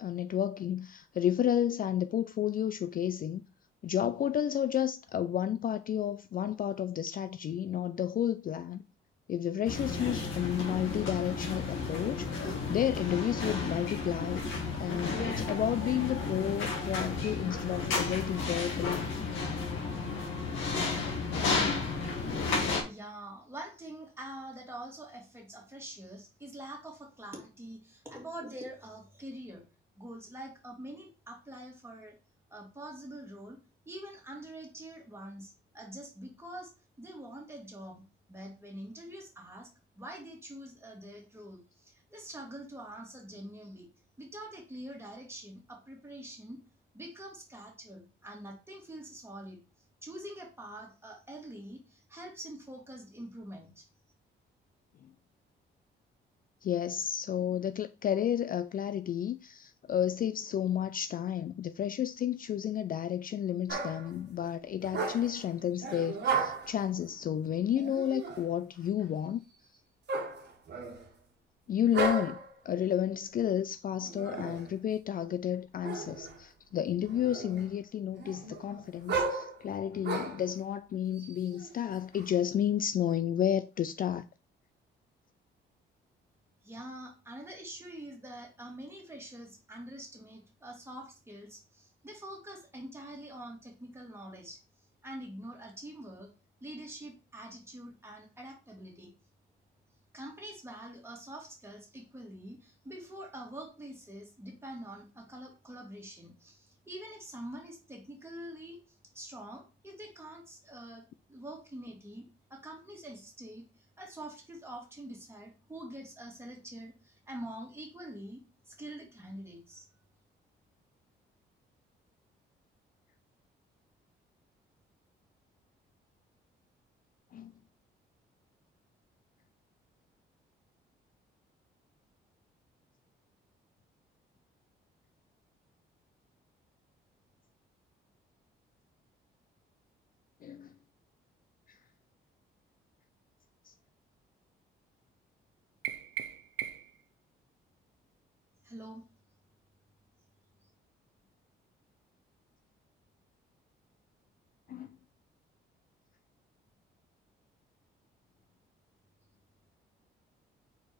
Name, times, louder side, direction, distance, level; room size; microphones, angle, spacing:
voice 1, 0.0-3.4 3.8-8.8 9.3-14.4 14.8-19.0 55.0-55.1 56.6-69.4 71.7-72.4 72.6-84.2 127.3-127.5 140.4-140.7 143.7-143.8 154.7-155.0, left 10 dB, 45° left, 0.4 m, -31 dB
sound 1, 9.6-22.8, left 4 dB, 80° left, 1.6 m, -33 dB
voice 2, 22.8-29.6 29.9-32.2 32.5-33.6 33.9-36.7 37.0-39.7 40.0-43.9 44.2-46.6 46.9-49.6 50.0-53.9 86.6-94.6 95.0-96.3 96.6-99.1 100.1-108.8 109.1-119.9 148.6-149.0, right 1 dB, 10° right, 2.4 m, -45 dB
sound 2, 63.7-64.1 64.8-65.4 65.8-66.8 67.7-68.5 70.1-71.1 71.9-72.5 74.0-74.7 75.8-76.4 76.9-77.7 78.2-80.5 81.2-82.3, right 4 dB, 55° right, 1.6 m, -35 dB
sound 3, 145.8-147.0, right 11 dB, 85° right, 0.6 m, -38 dB
4.6 x 4.4 x 4.7 m
cardioid pair, 90°, 20 cm